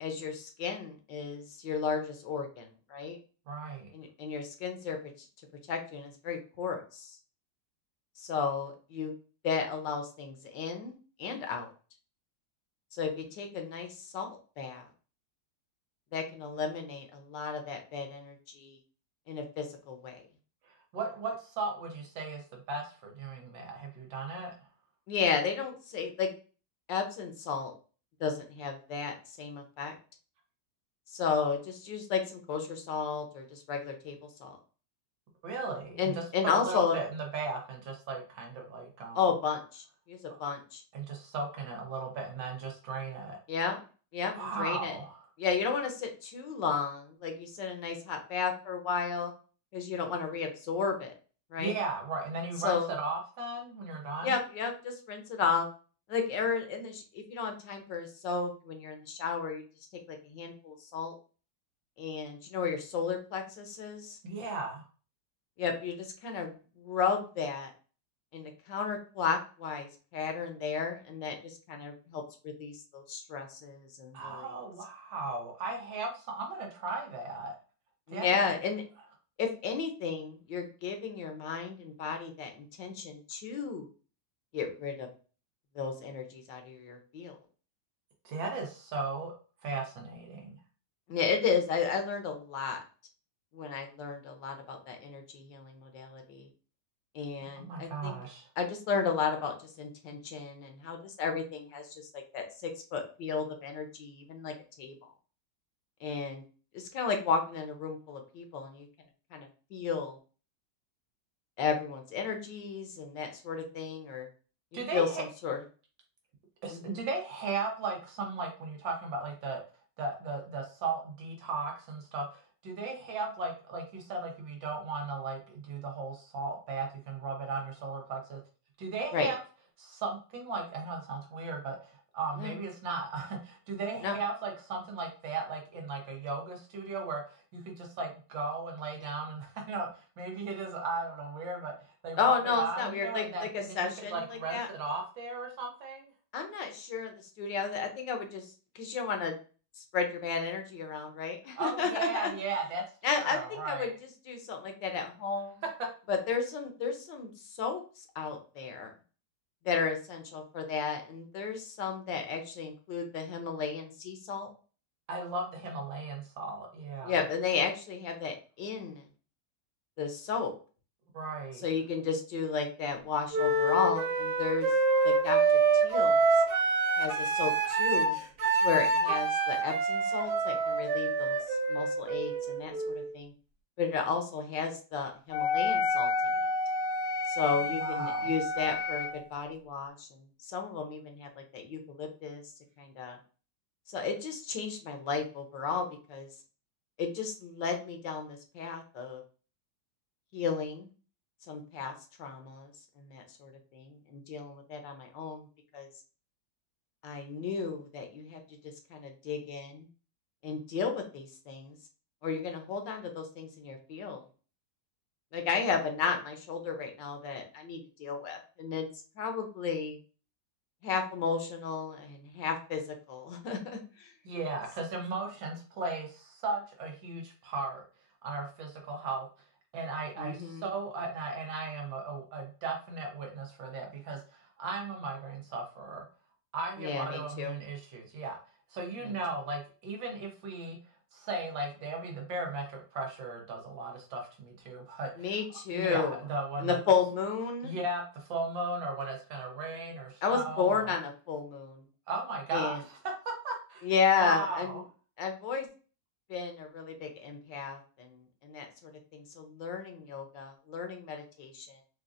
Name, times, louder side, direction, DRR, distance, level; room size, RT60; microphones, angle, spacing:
voice 1, 0.0-3.2 3.9-5.0 5.7-7.2 8.2-9.1 9.4-11.7 12.9-14.8 16.1-18.8 19.3-20.2 25.1-26.3 26.9-27.7 28.2-29.9 31.1-34.6 36.0-36.9 39.1-40.8 43.5-43.8 44.1-44.9 45.4-49.3 49.7-51.1 51.5-51.8 52.6-52.9 54.2-55.7 56.1-59.6 60.1-61.1 62.0-64.2 65.6-67.7 68.3-74.5 78.1-78.8 79.4-83.9 84.5-85.1 85.7-87.4 91.1-92.8 93.5-96.5 97.1-98.2 98.6-105.0 106.0-106.4 106.7-108.9 109.3-110.2 111.6-114.3 114.9-115.6 116.7-117.1 129.1-129.3 132.4-132.5 134.0-134.1 142.2-144.7 146.3-149.4 149.8-152.3 153.0-153.9 154.3-155.6 156.1-157.3 157.6-158.9 159.6-164.5 167.0-169.0 170.0-170.5 171.6-174.7 175.0-176.4 177.0-178.2 178.6-181.4 181.7-183.3 183.8-186.3 187.3-192.4 192.8-193.2 193.9-196.3 197.0-199.2 200.3-200.9 201.5-201.9 202.2-202.7 203.0-205.5 205.7-205.9 207.0-208.4 208.9-209.9 210.4-211.8 212.2-214.3 215.3-218.9 219.2-220.0 220.8-224.1 230.2-230.6 236.8-237.5 239.0-239.1 245.2-246.2 246.6-247.8 250.2-251.8 252.5-252.8 253.8-254.8 255.2-255.7 256.3-261.8, left 6 dB, 75° left, 4 dB, 1.4 m, -33 dB
voice 2, 3.5-3.9 20.7-24.5 35.4-36.1 36.5-39.2 40.3-40.4 40.9-43.4 44.3-45.2 51.6-54.4 64.2-64.9 74.1-77.6 78.1-78.4 88.3-89.3 89.6-90.5 97.6-98.5 114.7-115.2 116.6-119.6 120.0-128.4 128.8-129.4 129.8-141.8 142.0-146.1 151.6-152.8 153.2-153.9 165.1-167.2 171.1-171.7 187.4-188.3 224.3-227.8 228.2-229.3 229.7-236.0 236.5-238.4 238.7-240.8 241.1-245.4 245.7-246.8 247.6-250.9 252.1-253.8 254.2-254.8, right 3 dB, 80° right, 2 dB, 1.7 m, -36 dB
Wind instrument woodwind instrument, 173.3-183.1, right 3 dB, 60° right, 1.6 m, -27 dB
Wind instrument woodwind instrument 2, 185.3-189.2, left 3 dB, 60° left, 0.9 m, -30 dB
5.0 x 2.5 x 2.4 m, 0.36 s
omnidirectional pair, 2.0 m